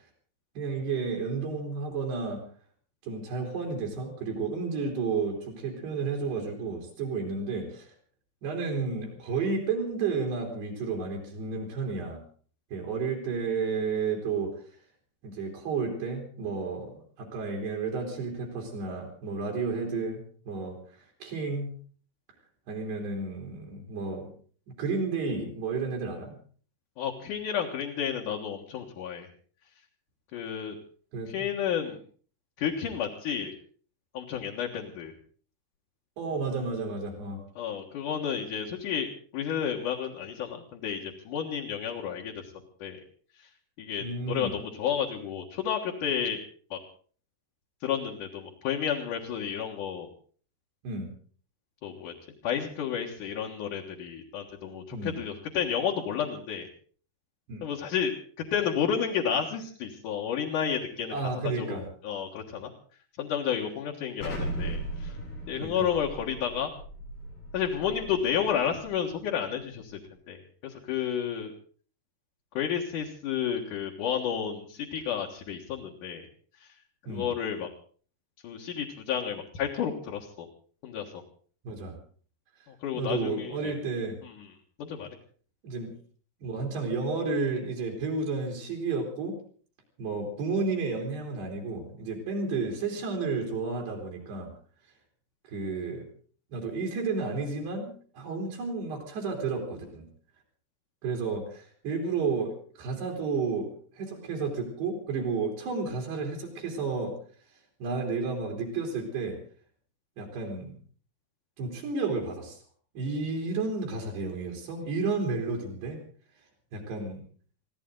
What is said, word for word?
그냥 이게 연동하거나 좀 잘 호환이 돼서 그리고 음질도 좋게 표현을 해줘가지고 쓰고 있는데 나는 거의 밴드 음악 위주로 많이 듣는 편이야. 예, 어릴 때도 이제 커올 때 뭐 아까 얘기한 레드 칠리 페퍼스나 뭐 라디오헤드 뭐 킹 아니면은 뭐 그린데이 뭐 이런 애들 알아? 어, 퀸이랑 그린데이는 나도 엄청 좋아해. 그, 그, 퀸은, 그 퀸 맞지? 엄청 옛날 밴드. 어 맞아 맞아 맞아 어. 어, 그거는 이제 솔직히 우리 세대 음악은 아니잖아? 근데 이제 부모님 영향으로 알게 됐었는데, 이게 노래가 너무 음, 좋아가지고, 초등학교 때 막 들었는데도 막, 보헤미안 랩소디 이런 거, 음, 또 뭐였지? 바이스클 레이스 이런 노래들이 나한테 너무 좋게 음, 들려서, 그때는 영어도 몰랐는데, 음. 뭐 사실 그때는 모르는 게 나았을 수도 있어. 어린 나이에 듣기에는 아 가사가 좀, 그러니까 어, 그렇잖아? 선정적이고 폭력적인 게 많은데, 이제 그러니까 흥얼흥얼 거리다가, 사실 부모님도 내용을 알았으면 소개를 안 해주셨을 텐데. 그래서 그, Greatest Hits 그 모아놓은 씨디가 집에 있었는데, 음 그거를 막 두, 씨디 두 장을 막 닳도록 들었어. 혼자서. 맞아. 어, 그리고 나중에 나도 이제, 어릴 때 음, 음, 먼저 말해. 이제 뭐 한창 영어를 이제 배우던 시기였고 뭐 부모님의 영향은 아니고 이제 밴드 세션을 좋아하다 보니까 그 나도 이 세대는 아니지만 아, 엄청 막 찾아 들었거든. 그래서 일부러 가사도 해석해서 듣고 그리고 처음 가사를 해석해서 나 내가 막 느꼈을 때 약간 좀 충격을 받았어. 이런 가사 내용이었어? 이런 멜로디인데? 약간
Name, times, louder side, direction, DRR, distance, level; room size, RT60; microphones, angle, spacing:
voice 1, 0.6-2.4 3.0-7.9 8.4-12.2 12.7-14.6 15.2-20.8 21.2-21.8 22.7-24.3 24.8-26.4 31.1-31.5 36.2-37.4 44.0-44.5 50.8-51.1 54.9-55.2 57.5-57.7 61.1-61.9 65.6-65.9 77.1-77.3 81.7-82.0 82.9-84.2 85.6-85.9 86.4-89.4 90.0-94.5 95.5-96.1 96.5-100.1 101.0-107.1 107.8-109.4 110.2-110.7 111.6-112.6 113.0-116.0 116.7-117.2, right 4 dB, 75° right, 0 dB, 5.4 m, -32 dB
voice 2, 27.0-29.3 30.3-30.8 31.3-32.0 32.6-33.5 34.1-35.1 37.6-39.1 39.3-42.4 42.8-43.0 43.8-46.4 46.7-46.8 47.8-50.1 51.8-52.1 52.4-56.7 57.6-58.1 58.4-61.2 61.6-62.7 63.2-65.1 65.5-66.7 67.5-70.0 70.3-71.5 72.5-76.3 77.1-77.7 78.4-80.5 80.8-81.2 82.7-83.8 84.2-84.5 84.8-85.1, left 8 dB, 60° left, -1 dB, 2.7 m, -31 dB
Explosion, 64.2-68.9, right 1 dB, 85° left, 10.0 m, -37 dB
23.5 x 16.0 x 3.9 m, 0.43 s
omnidirectional pair, 4.8 m